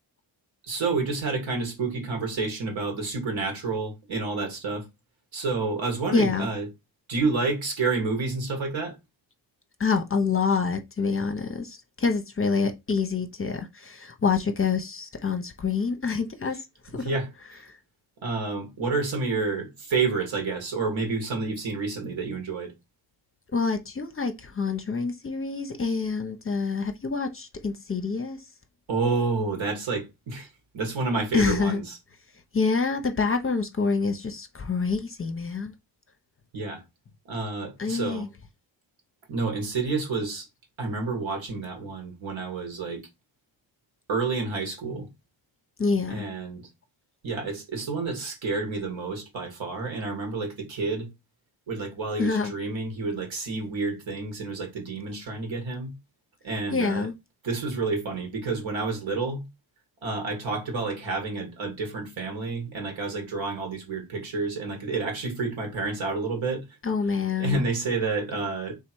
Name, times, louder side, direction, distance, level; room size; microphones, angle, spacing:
voice 1, 0.6-4.9 5.3-6.7 7.1-9.0 17.0-17.3 18.2-22.7 28.9-32.0 36.5-36.8 37.3-38.3 39.3-40.5 40.8-43.1 44.1-45.1 46.1-46.7 47.2-51.1 51.7-55.9 56.4-57.1 57.4-59.4 60.0-66.7 67.4-68.8, right 3 dB, 80° right, 2.1 m, -29 dB
voice 2, 6.1-6.5 9.8-16.6 16.9-17.1 23.5-28.4 31.3-31.8 32.5-35.7 37.8-38.3 45.8-46.3 52.2-52.5 56.7-57.1 66.8-67.6, left 4 dB, 30° left, 0.8 m, -26 dB
3.6 x 3.2 x 4.6 m
cardioid pair, 80°, 46 cm